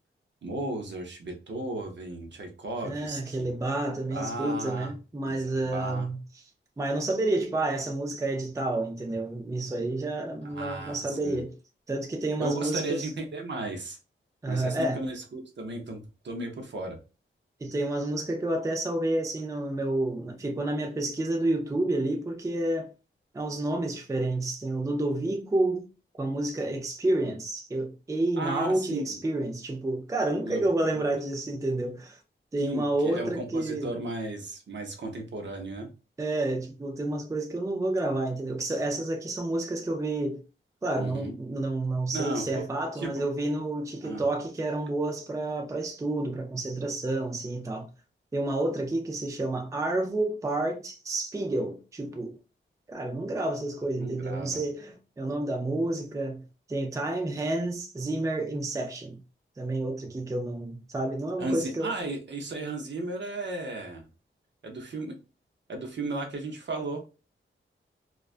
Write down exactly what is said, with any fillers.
Mozart, Beethoven, É, aquele Tchaikovsky, bar também escuta, né? Bach, Mas, ah, Bach. mas eu não saberia, tipo, ah, essa música é de tal, entendeu? Isso aí já não, não Ah, saberia. sim. Tanto que tem Eu umas gostaria de músicas. entender mais, mas ah, faz tempo que eu é, não escuto também, então tô meio por fora. e tem umas músicas que eu até salvei assim no meu. Ficou na minha pesquisa do YouTube ali, porque é, é uns nomes diferentes. Tem o Ludovico com a música Experience. Eu, Ah, Einaudi sim. Experience. Tipo, cara, nunca que eu vou lembrar disso, entendeu? Tem uma Que, que ele é um outra que. compositor mais, mais contemporâneo, né? É, tipo, tem umas coisas que eu não vou gravar, entendeu? Que são- essas aqui são músicas que eu vi. Claro, não, Uhum. não, não sei se Não, é pô, fato, mas eu tipo, vi no ah, TikTok que eram boas para para estudo, para concentração, assim e tal. Tem uma outra aqui que se chama Arvo Part Spiegel. Tipo, cara, eu não gravo essas coisas, não entendeu? Eu não grava. sei é o nome da música. Tem Time Hans Zimmer Inception. Também outra aqui que eu não, sabe? Não é uma Hans, coisa que eu. ah, e- isso aí, Hans Zimmer é, é do filme, é do filme lá que a gente falou.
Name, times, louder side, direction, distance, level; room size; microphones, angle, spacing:
voice 1, 0.4-3.5 4.1-4.9 5.2-6.1 10.4-11.4 12.4-14.0 14.5-17.0 28.4-29.2 30.4-30.6 30.9-31.1 32.6-35.9 40.9-41.3 42.1-42.7 42.9-43.2 44.0-44.2 53.9-54.6 61.4-64.1 64.6-65.1 65.7-67.0, right 2 dB, 60° right, 0.7 m, -35 dB
voice 2, 2.8-6.2 6.8-11.5 11.9-13.1 14.4-15.0 17.6-22.9 23.3-25.9 26.2-32.2 32.5-34.0 36.2-40.4 40.8-47.9 48.3-52.4 52.9-56.4 56.7-59.2 59.6-61.9, right 2 dB, 15° right, 0.4 m, -29 dB
2.3 x 2.2 x 2.4 m
wide cardioid pair, 90°, 21 cm